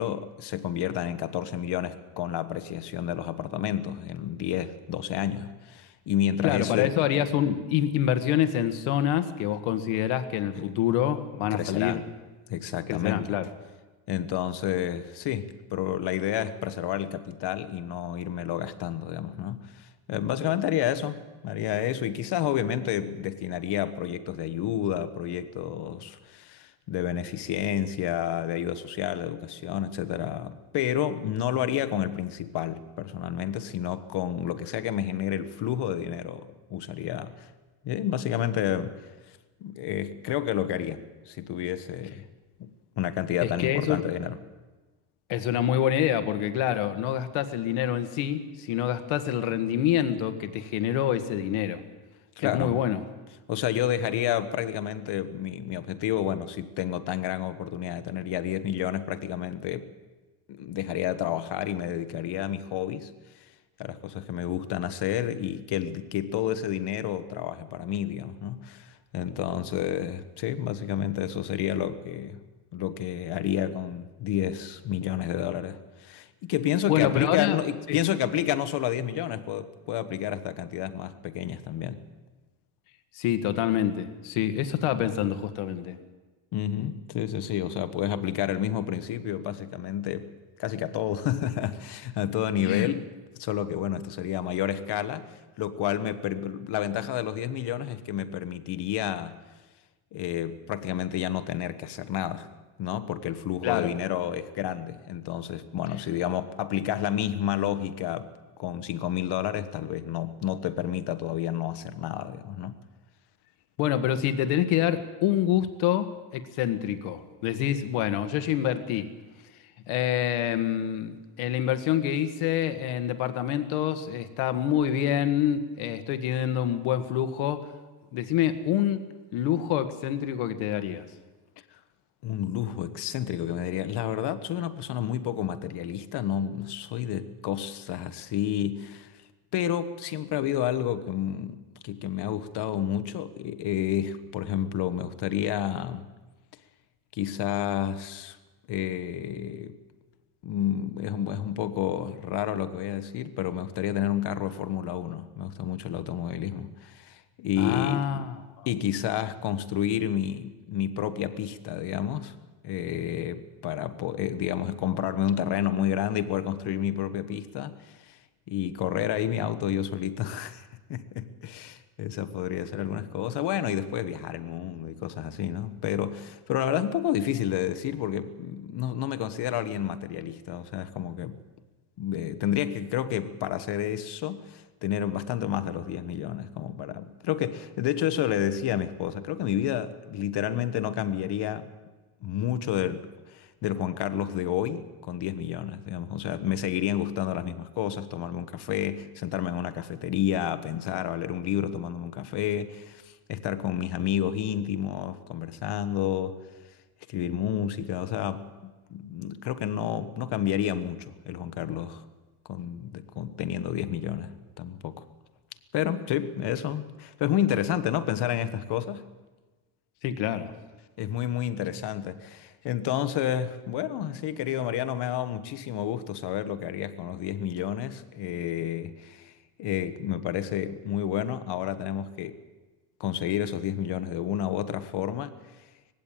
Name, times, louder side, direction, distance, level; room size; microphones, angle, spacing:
voice 1, 0.0-7.0 10.6-10.7 11.5-12.1 12.5-13.3 14.1-21.2 21.4-37.5 37.8-39.1 39.6-42.2 42.6-44.4 52.4-52.8 53.5-59.9 60.5-63.1 63.8-72.4 72.7-82.0 86.5-90.3 90.6-93.0 93.4-99.4 100.1-102.5 102.8-108.3 108.6-112.8 132.2-139.1 139.5-146.1 147.1-148.4 148.7-149.8 150.4-158.1 158.7-162.3 162.6-168.2 168.5-181.4 182.0-191.7 192.2-206.4 207.1-212.0 212.5-215.0 215.7-219.0 221.0-229.3 229.6-232.4 233.0-235.3, left 11 dB, 55° left, 1.3 m, -30 dB
voice 2, 6.4-12.0 12.9-13.5 43.4-44.1 45.3-51.8 52.4-53.0 76.9-77.6 77.9-78.0 83.1-86.0 92.6-92.9 103.6-103.9 113.8-119.1 119.9-127.7 128.1-129.0 129.3-131.0 157.6-158.7 220.0-220.5, left 11 dB, 70° left, 1.7 m, -26 dB
19.5 x 16.0 x 9.1 m
cardioid pair, 135°, 50 cm